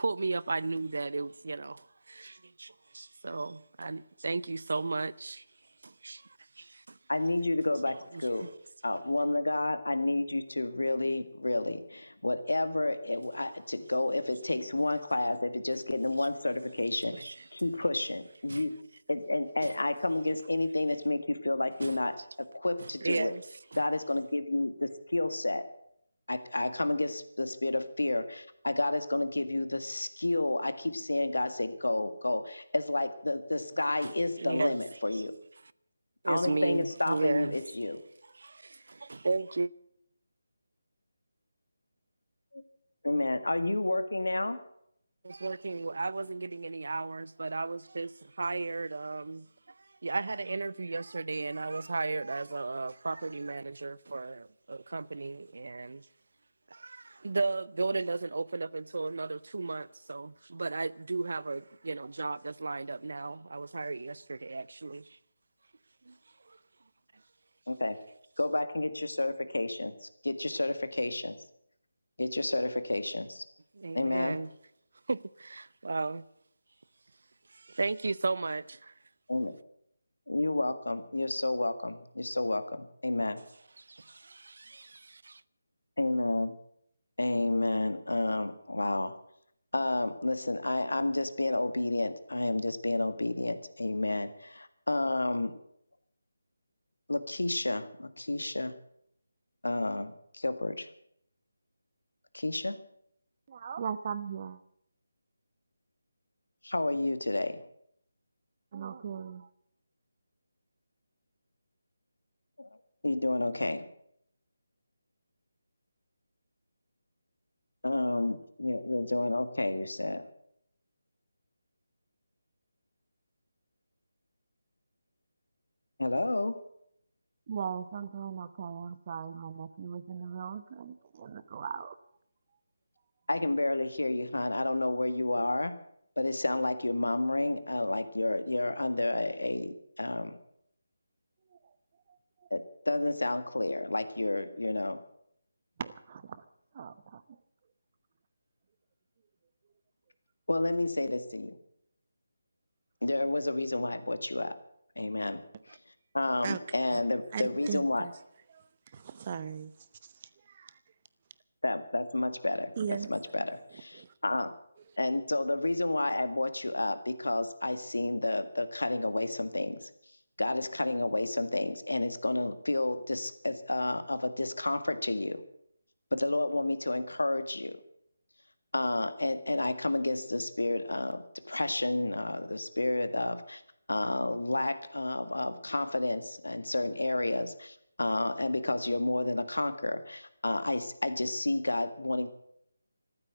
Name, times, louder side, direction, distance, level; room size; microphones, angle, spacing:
voice 1, 0.0-5.4 5.8-6.3 6.6-7.0 8.1-8.5 17.1-17.5 18.5-18.6 19.6-19.7 21.8-22.0 22.8-23.4 34.0-34.1 34.4-34.8 35.1-35.2 36.2-37.6 38.3-39.7 45.2-49.5 50.0-56.1 56.7-65.2 66.1-66.2 66.5-66.6 73.7-74.5 75.1-76.3 77.5-78.9 83.8-85.4, right 3 dB, 65° right, 0.6 m, -35 dB
voice 2, 7.1-8.5 8.8-17.2 17.5-18.8 19.1-23.3 23.8-25.7 26.3-35.3 36.3-38.0 42.5-42.6 43.0-44.6 67.7-68.0 68.4-71.4 72.2-73.5 73.9-74.4 79.3-79.6 80.3-83.4 86.0-86.6 87.2-89.2 89.7-95.6 97.1-98.8 99.6-100.9 102.3-102.8 106.6-107.6 112.6-112.7 113.0-113.9 117.8-120.3 126.0-126.6 133.3-135.7 136.2-140.4 142.5-145.0 150.5-151.6 153.0-154.6 155.0-155.4 156.1-158.1 161.6-162.7 163.1-164.6 165.0-169.9 170.4-175.4 176.1-177.8 178.7-183.6 183.9-192.3, left 2 dB, 85° left, 1.8 m, -30 dB
voice 3, 103.5-104.6 108.7-109.5 127.5-132.0 141.5-141.7 142.1-142.5 145.8-146.4 146.7-147.4 155.7-155.8 156.4-156.6 156.9-157.0 157.3-158.1 158.5-160.8 162.8-163.1 163.9-164.1, right 7 dB, 35° right, 0.9 m, -39 dB
14.0 x 12.5 x 8.0 m
figure-of-eight pair, 160°, 0 cm